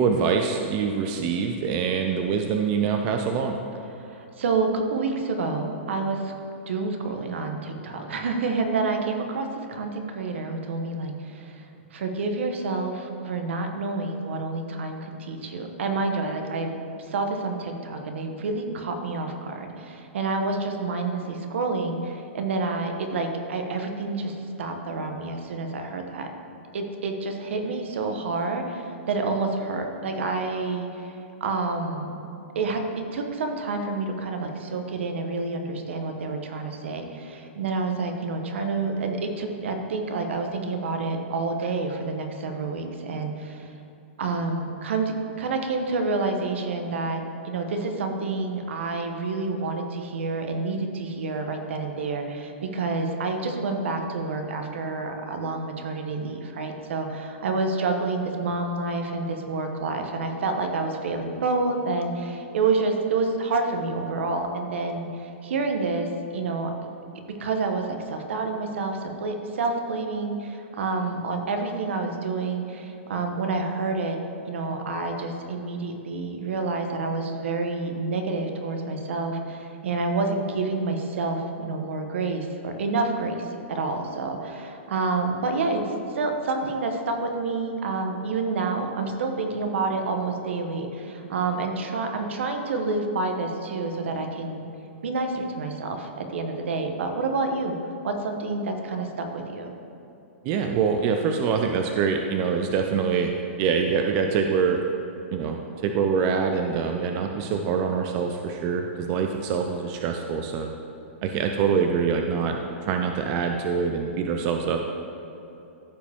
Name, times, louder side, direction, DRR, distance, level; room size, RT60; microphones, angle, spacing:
voice 1, 0.0-3.6 100.4-103.3 103.6-104.8 105.3-110.7 111.2-112.6 112.9-114.8, right 6 dB, 25° right, 4 dB, 0.3 m, -24 dB
voice 2, 4.0-6.3 6.7-11.7 11.9-16.7 17.1-26.3 26.7-31.1 31.4-32.1 32.5-43.7 44.2-66.1 66.3-66.7 67.3-74.2 74.5-85.8 86.1-94.6 95.0-97.7 98.0-99.7, right 3 dB, 65° right, 4 dB, 1.1 m, -28 dB
14.5 x 4.8 x 3.6 m, 2.8 s
hypercardioid pair, 175°, 7 cm